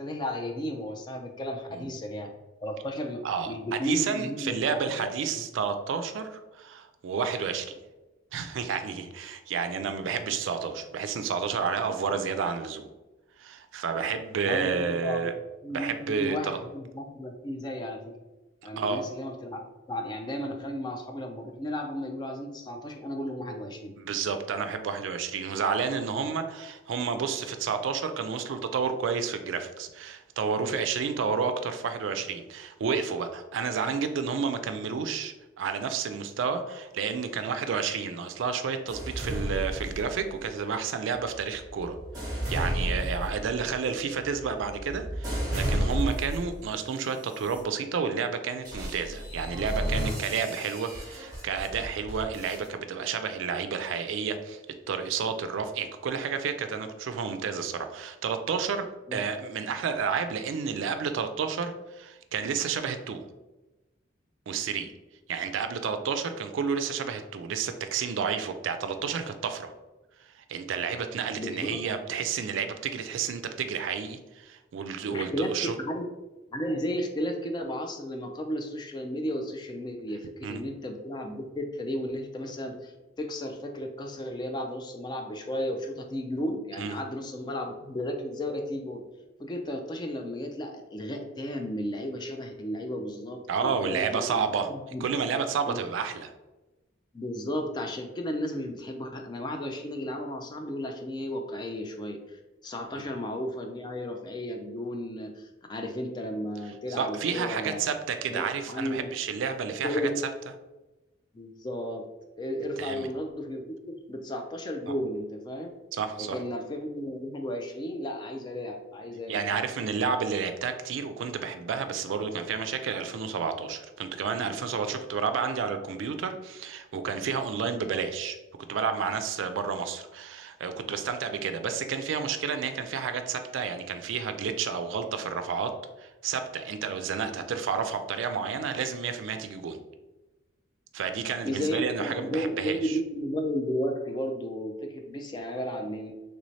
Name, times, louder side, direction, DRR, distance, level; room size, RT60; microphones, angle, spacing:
voice 1, 0.0-2.3 2.6-5.1 5.4-5.5 14.4-15.3 15.6-18.1 18.6-19.6 19.9-23.9 59.1-59.2 71.4-71.8 75.1-76.1 76.5-89.0 89.4-94.4 94.7-95.0 95.6-95.8 97.1-107.8 108.3-109.1 109.8-110.2 111.3-112.0 112.4-115.7 116.2-119.4 141.4-146.1, equal, 20° left, 4 dB, 0.3 m, -34 dB
voice 2, 3.8-7.8 8.3-12.9 13.4-15.3 15.7-16.6 18.8-19.0 24.0-54.6 54.9-63.2 64.5-64.9 65.3-69.7 70.5-75.7 80.4-80.6 86.8-86.9 93.5-94.7 95.0-96.3 102.9-103.0 107.0-110.0 112.8-113.1 115.9-116.4 119.3-128.4 128.7-135.7 136.0-139.8 140.9-142.9, right 6 dB, 75° right, 8 dB, 0.3 m, -30 dB
sound 1, 38.9-40.5 41.1-46.6 47.2-47.6 48.6-52.7, equal, 20° right, 1.2 m, -33 dB
3.3 x 2.7 x 3.1 m, 1.1 s
head